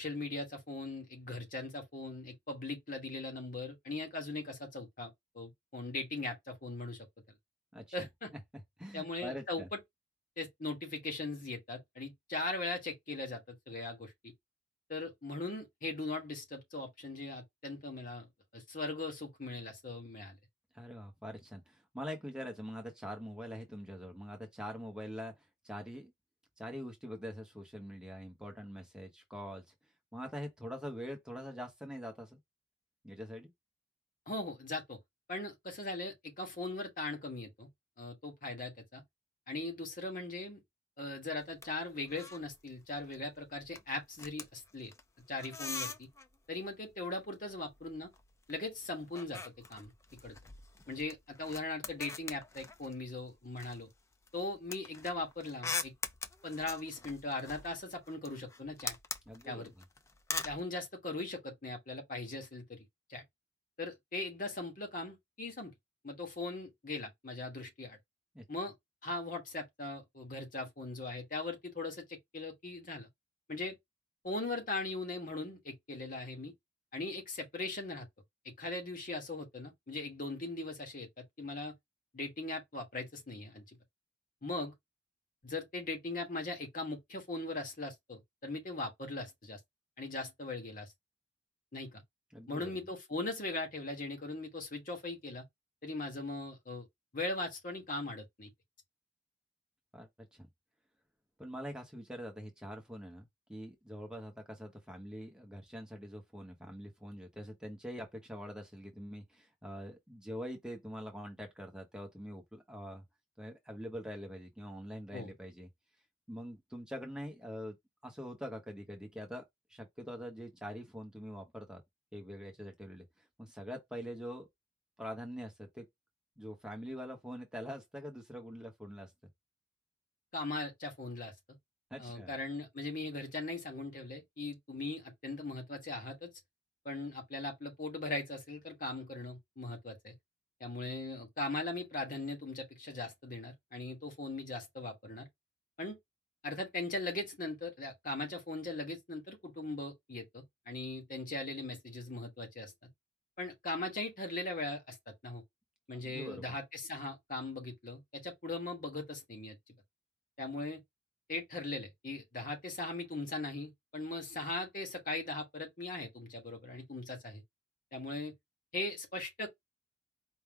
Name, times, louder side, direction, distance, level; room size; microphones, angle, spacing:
voice 1, 0.0-7.1 7.9-8.3 8.9-9.8 10.4-14.3 14.9-18.3 18.5-20.4 34.3-35.0 35.3-37.7 38.0-39.0 39.5-40.6 41.0-44.9 45.3-46.1 46.5-48.1 48.5-49.4 49.7-49.9 50.2-50.3 50.9-53.9 54.3-55.9 56.4-58.9 59.4-59.7 60.4-62.8 63.1-63.2 63.8-65.7 66.0-68.0 68.5-68.7 69.0-73.1 73.5-73.8 74.2-76.5 76.9-78.1 78.4-81.7 82.1-83.8 84.4-84.7 85.4-89.6 90.0-90.9 91.7-92.0 92.5-95.4 95.8-96.9 97.1-98.5 115.1-115.3 130.3-131.3 132.0-136.3 136.8-140.1 140.6-145.3 145.8-146.0 146.4-152.7 153.4-155.0 155.2-155.4 155.9-159.5 160.4-160.8 161.3-167.4 167.9-168.3 168.7-169.5, left 2 dB, 45° left, 1.2 m, -39 dB
voice 2, 8.8-9.7 20.7-26.1 26.6-29.6 30.1-32.4 33.0-33.5 59.3-59.7 68.3-68.4 92.3-92.7 99.9-100.5 101.4-113.0 113.4-115.7 116.3-117.8 118.0-119.4 119.7-121.8 122.1-124.4 125.0-125.9 126.4-129.1 131.9-132.3 155.9-156.5, equal, 5° right, 0.8 m, -44 dB
sound 1, 41.4-41.7 42.0-42.5 42.8-43.1 43.4-46.3 47.5-48.6 48.8-53.1 53.6-60.6, left 4 dB, 15° left, 0.3 m, -43 dB
4.6 x 2.1 x 3.5 m
head